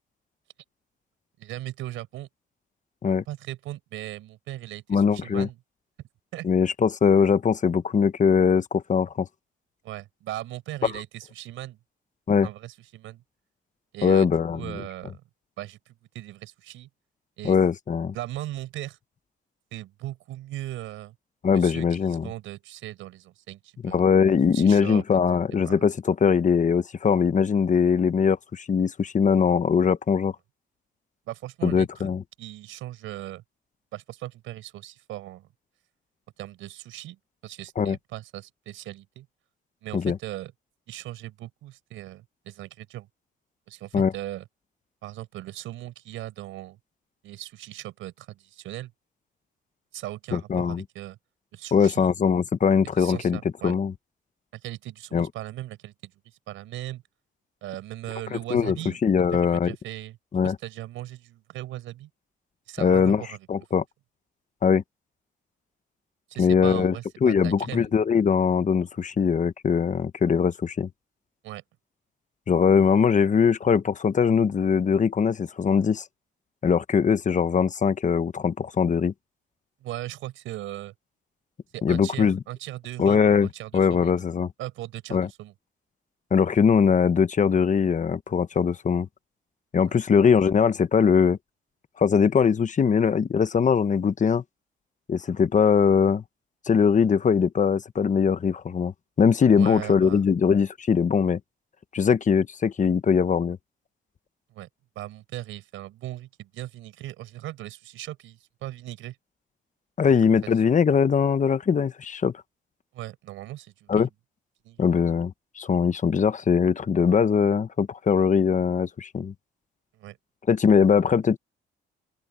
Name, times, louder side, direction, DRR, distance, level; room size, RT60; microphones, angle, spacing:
voice 1, 1.4-2.3 3.3-5.6 6.3-6.5 9.8-11.8 12.4-13.2 13.9-15.2 15.6-16.9 17.4-17.6 18.1-19.0 19.7-21.1 21.5-24.0 24.5-25.0 25.6-25.9 31.3-31.9 32.4-33.4 33.9-35.5 36.4-39.3 39.8-40.5 40.9-43.1 43.7-44.5 45.0-46.8 47.2-48.9 49.9-51.2 51.5-52.1 53.0-53.7 54.5-56.1 56.5-57.0 57.6-59.0 59.3-60.2 60.4-62.1 62.7-63.4 66.3-67.9 71.4-71.6 79.8-80.9 81.7-84.1 84.6-85.5 89.9-90.0 99.6-100.3 104.5-104.7 104.9-109.2 110.4-110.6 112.9-114.1 114.6-114.9 119.9-120.2, right 14 dB, 90° right, 5.0 m, -38 dB
voice 2, 4.9-5.5 6.4-9.3 10.8-10.9 12.3-12.5 14.0-14.8 17.4-18.1 21.4-22.3 23.8-30.3 31.6-32.2 37.8-38.0 39.9-40.2 43.9-44.1 50.3-50.8 51.7-53.9 55.1-55.3 58.3-58.8 59.0-59.7 60.3-60.6 62.8-63.2 63.5-63.8 64.6-64.8 66.4-67.0 67.2-70.9 72.5-76.0 76.6-79.1 81.8-82.4 83.0-84.5 85.1-85.3 86.3-89.1 89.7-91.4 92.0-94.4 95.1-96.2 96.6-101.4 101.9-103.6 110.0-112.3 113.9-114.1 114.8-119.3 120.5-121.4, left 6 dB, 40° left, 1.2 m, -21 dB
open air
cardioid pair, 90°, 20 cm